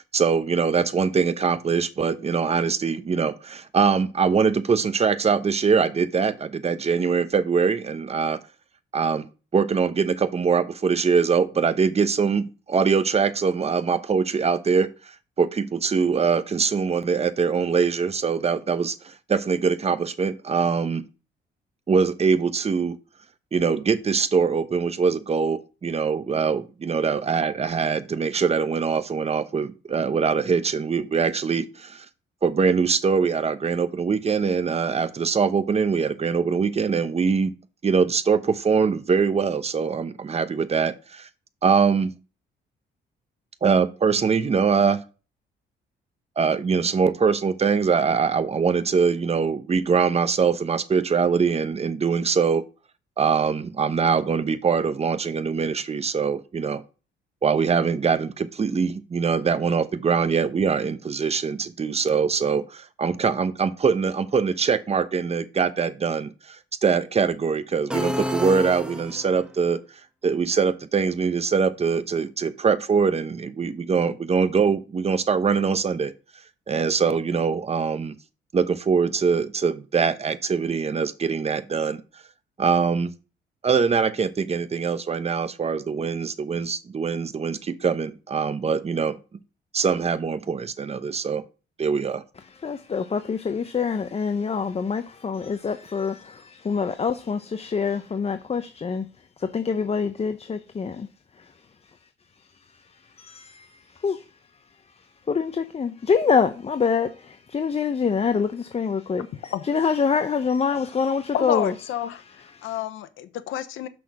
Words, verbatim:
So, you know, that's one thing accomplished, but, you know, honesty, you know, um, I wanted to put some tracks out this year. I did that. I did that January and February, and uh, I'm working on getting a couple more out before this year is out. But I did get some audio tracks of my, my poetry out there for people to uh, consume on their, at their own leisure. So that that was definitely a good accomplishment. Um, was able to, you know, get this store open, which was a goal, you know, uh, you know, that I had, I had to make sure that it went off and went off with uh, without a hitch. And we, we actually, for a brand new store, we had our grand opening weekend. And uh, after the soft opening, we had a grand opening weekend, and we, you know, the store performed very well. So I'm, I'm happy with that. Um, uh, personally, you know, uh, uh, you know, some more personal things. I, I, I wanted to, you know, reground myself in my spirituality, and in doing so, um, I'm now going to be part of launching a new ministry. So, you know, while we haven't gotten completely, you know, that one off the ground yet, we are in position to do so. So I'm, I'm, I'm putting, a, I'm putting a check mark in the got that done stat category, because we done put the word out. We done set up the, that we set up the things we need to set up to to, to prep for it, and we we going we gonna go we gonna start running on Sunday, and so you know um, looking forward to to that activity and us getting that done. Um, other than that, I can't think of anything else right now as far as the wins. The wins, the wins, the wins keep coming, um, but you know some have more importance than others. So there we are. That's dope. I appreciate you sharing it. And y'all, the microphone is up for whomever else wants to share from that question. So I think everybody did check in. Who, who didn't check in? Gina, my bad. Gina, Gina, Gina. I had to look at the screen real quick. Gina, how's your heart? How's your mind? What's going on with your Oh Lord. goals? So um the question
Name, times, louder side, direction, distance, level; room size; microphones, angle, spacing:
voice 1, 0.0-8.4 8.9-15.1 15.4-21.0 21.9-23.0 23.5-32.1 32.4-37.5 37.8-41.3 41.6-42.1 43.6-45.0 46.4-52.6 53.2-56.8 57.4-66.6 66.8-69.8 70.2-76.1 76.7-78.2 78.5-82.0 82.6-83.1 83.6-89.1 89.7-91.4 91.8-92.2, right 5 dB, 30° right, 0.9 m, -23 dB
sound 1, 67.9-69.5, equal, 5° right, 1.0 m, -29 dB
voice 2, 92.5-99.1 99.4-101.1 101.4-101.6 103.2-104.3 105.0-111.9 112.2-112.8, left 5 dB, 30° left, 0.7 m, -26 dB
voice 3, 111.3-112.2 112.6-113.9, left 11 dB, 80° left, 0.9 m, -29 dB
6.2 x 6.2 x 4.8 m
cardioid pair, 90°, 20 cm